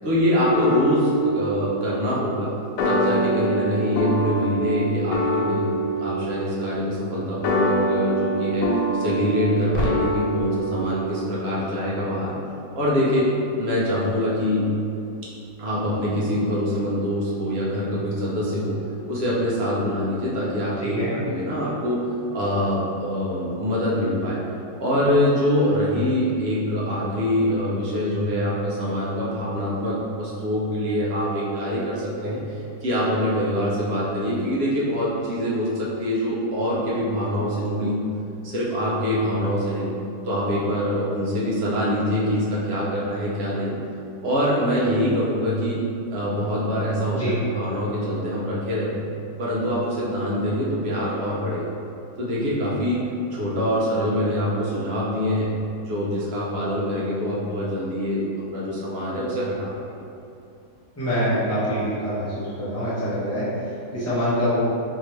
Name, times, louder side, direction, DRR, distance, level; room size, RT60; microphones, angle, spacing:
voice 1, 0.0-2.5 2.8-5.7 6.0-8.7 8.9-12.3 12.8-13.3 13.6-14.8 15.6-18.8 19.1-21.0 21.3-22.0 22.3-24.4 24.8-38.1 38.4-39.9 40.2-43.8 44.2-45.8 46.1-49.1 49.4-51.7 52.2-53.0 53.3-55.5 55.8-58.2 58.5-59.9, equal, 60° right, -6 dB, 0.7 m, -24 dB
lo fi, 0.5-11.2, right 1 dB, 85° left, 1.2 m, -25 dB
voice 2, 20.8-21.1 47.1-47.3 61.0-63.4 63.9-64.6, equal, 20° left, -12 dB, 0.3 m, -25 dB
3.6 x 2.8 x 3.1 m, 2.6 s
omnidirectional pair, 1.8 m